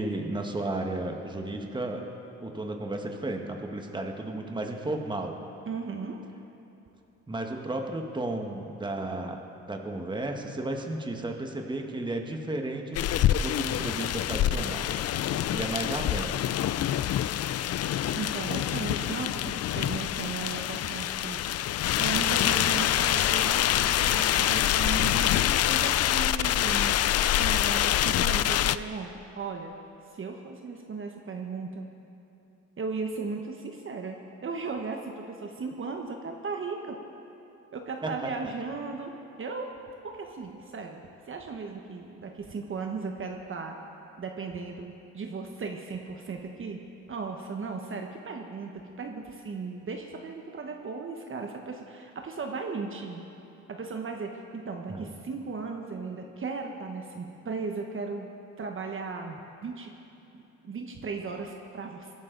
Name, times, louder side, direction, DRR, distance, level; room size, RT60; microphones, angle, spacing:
voice 1, 0.0-2.1 2.4-5.4 7.3-9.4 9.7-14.9 15.5-16.3 38.0-38.3 54.9-55.1, right 2 dB, 15° right, 3 dB, 1.5 m, -33 dB
voice 2, 5.7-6.2 18.2-21.7 22.0-25.3 25.7-27.0 27.3-29.7 30.1-31.9 32.8-34.2 34.4-36.9 37.7-39.1 39.4-39.8 40.0-43.8 44.2-46.8 47.1-53.2 53.7-58.3 58.6-59.9 60.3-62.1, right 4 dB, 45° right, 2 dB, 1.2 m, -36 dB
sound 1, 13.0-28.8, left 12 dB, 55° left, 0.4 m, -26 dB
22.5 x 11.0 x 4.0 m, 3.0 s
cardioid pair, 90°, 30 cm